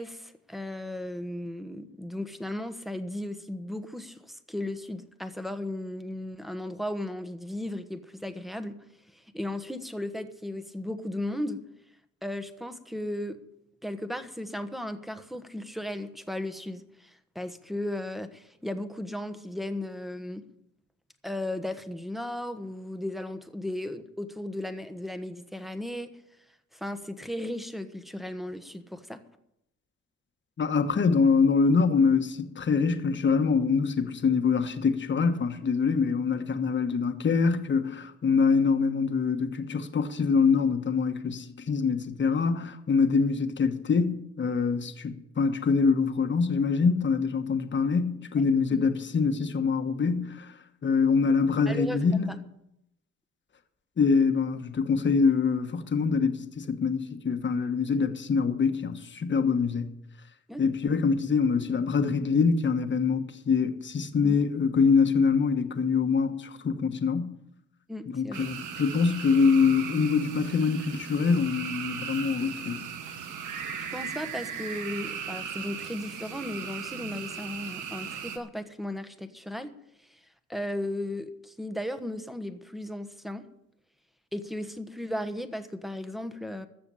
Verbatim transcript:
Euh, donc finalement, ça dit aussi beaucoup sur ce qu'est le Sud, à savoir une, une, un endroit où on a envie de vivre et qui est plus agréable. Et ensuite, sur le fait qu'il y ait aussi beaucoup de monde, euh, je pense que quelque part, c'est aussi un peu un carrefour culturel, tu vois, le Sud. Parce que euh, y a beaucoup de gens qui viennent euh, euh, d'Afrique du Nord ou des alentours, des, autour de la, de la Méditerranée. Enfin, c'est très riche euh, culturellement, le Sud, pour ça. Bah, Après, dans, dans le Nord, on est aussi très riche culturellement. Bon, nous, c'est plus au niveau architectural. Enfin, je suis désolé, mais on a le carnaval de Dunkerque, on a énormément de, de culture sportive dans le Nord, notamment avec le cyclisme, et cetera. On a des musées de qualité. Euh, si tu, enfin, tu connais le Louvre-Lens, j'imagine. Tu en as déjà entendu parler. Tu connais le musée de la piscine aussi, sûrement à Roubaix. Euh, on a la braderie de Malheureusement Lille. pas. Et ben, je te conseille euh, fortement d'aller visiter cette magnifique, euh, enfin, le le musée de la piscine à Roubaix, qui est un super beau musée. Et puis, ouais, comme je disais, on a aussi la braderie de Lille, qui est un événement qui est, si ce n'est euh, connu nationalement, il est connu au moins sur tout le continent. Mm, c'est Donc, vrai. euh, je pense que au niveau du patrimoine culturel, on est vraiment au fond. Je pense pas parce que, alors c'est donc très différent, mais dans le Sud, on a aussi un, un très fort patrimoine architectural euh, qui d'ailleurs me semble est plus ancien et qui est aussi plus varié parce que par exemple, euh,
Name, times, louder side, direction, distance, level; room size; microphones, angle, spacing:
voice 1, 0.0-8.8 9.1-11.6 12.2-13.4 13.8-20.4 21.2-26.1 26.7-29.2 48.7-48.8 51.5-52.4 60.5-60.7 67.9-68.4 73.4-73.6 73.9-79.7 80.1-80.2 80.5-83.5 84.3-86.7, left 1 dB, ahead, 1.2 m, -36 dB
voice 2, 30.6-50.5 50.8-52.3 54.0-59.9 60.6-67.3 68.1-72.8, left 5 dB, 40° left, 1.4 m, -25 dB
sound 1, 68.3-78.4, right 7 dB, 90° right, 1.5 m, -37 dB
14.0 x 7.1 x 8.4 m
cardioid pair, 90°, 30 cm